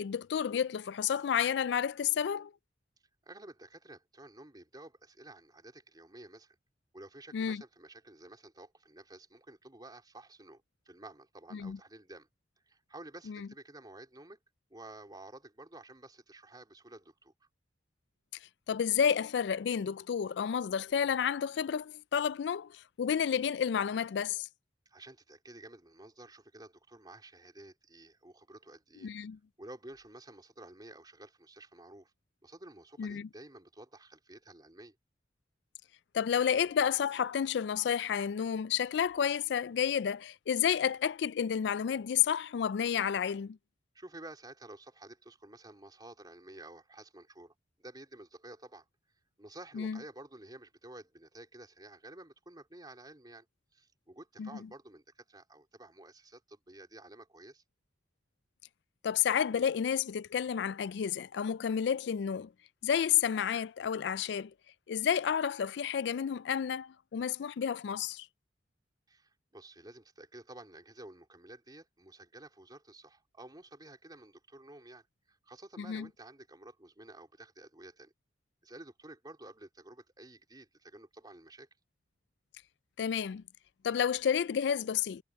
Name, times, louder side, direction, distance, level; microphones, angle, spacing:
voice 1, 0.0-2.5 7.3-7.6 11.5-11.8 13.3-13.5 18.7-24.5 29.0-29.4 33.0-33.3 36.1-43.6 49.7-50.0 54.4-54.5 59.0-62.5 62.8-64.5 64.9-68.3 75.8-76.1 83.0-83.4 83.8-85.2, left 8 dB, 70° left, 0.3 m, -31 dB
voice 2, 3.2-6.6 6.9-12.3 12.6-14.4 14.7-17.3 24.9-29.1 29.6-32.1 32.4-35.0 43.9-47.5 47.8-48.9 49.4-53.5 53.7-57.6 69.1-78.1 78.6-81.7, right 2 dB, 25° right, 3.7 m, -52 dB
head